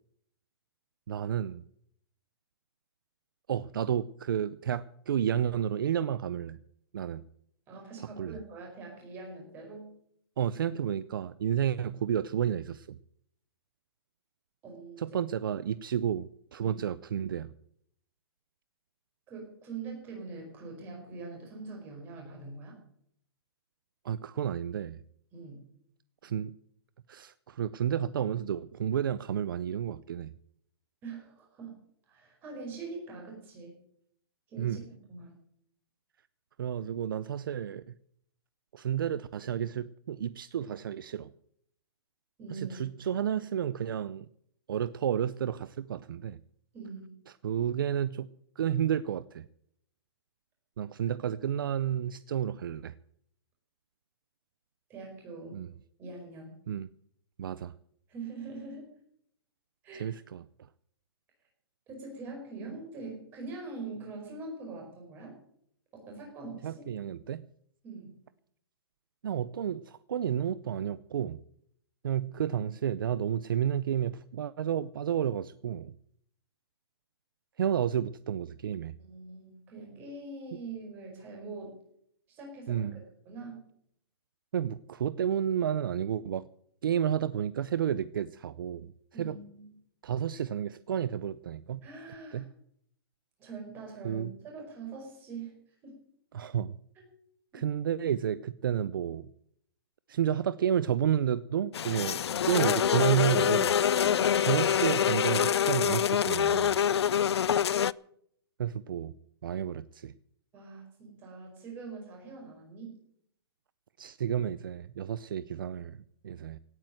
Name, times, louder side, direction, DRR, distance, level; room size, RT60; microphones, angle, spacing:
voice 1, 1.1-1.6 3.5-6.6 6.9-7.2 8.2-8.4 10.4-13.0 15.0-17.5 24.0-25.0 26.2-26.5 27.1-30.3 34.6-34.8 36.6-37.9 38.7-41.3 42.5-44.3 44.7-46.4 47.4-48.3 48.6-49.5 50.8-52.9 55.5-55.7 56.7-56.9 57.4-57.7 59.9-60.4 66.6-67.4 69.2-71.4 72.0-75.9 77.6-78.9 80.5-80.6 82.7-83.0 84.5-86.5 86.8-88.9 89.2-89.4 90.0-91.8 92.3-92.4 94.0-94.3 96.3-96.8 97.5-99.3 100.1-103.8 104.4-106.7 108.6-109.1 109.4-110.1 114.0-116.6, right 9 dB, 55° right, 17 dB, 0.6 m, -31 dB
voice 2, 7.7-9.9 14.6-15.2 16.6-16.8 19.3-22.8 25.3-25.6 31.0-31.8 32.1-33.8 34.5-35.3 42.4-42.7 46.7-47.1 54.9-55.6 56.0-56.6 58.1-58.9 59.8-60.1 61.9-65.4 66.1-66.8 67.8-68.1 79.0-81.8 82.3-83.6 89.1-89.7 91.8-92.4 93.4-96.0 96.9-97.0 97.5-97.6 104.0-104.4 106.3-106.4 110.5-112.9, right 3 dB, 15° right, 1 dB, 4.9 m, -43 dB
sound 1, 101.7-107.9, left 9 dB, 85° left, 0.5 m, -25 dB
17.5 x 9.2 x 7.7 m, 0.68 s
hypercardioid pair, 175°, 13 cm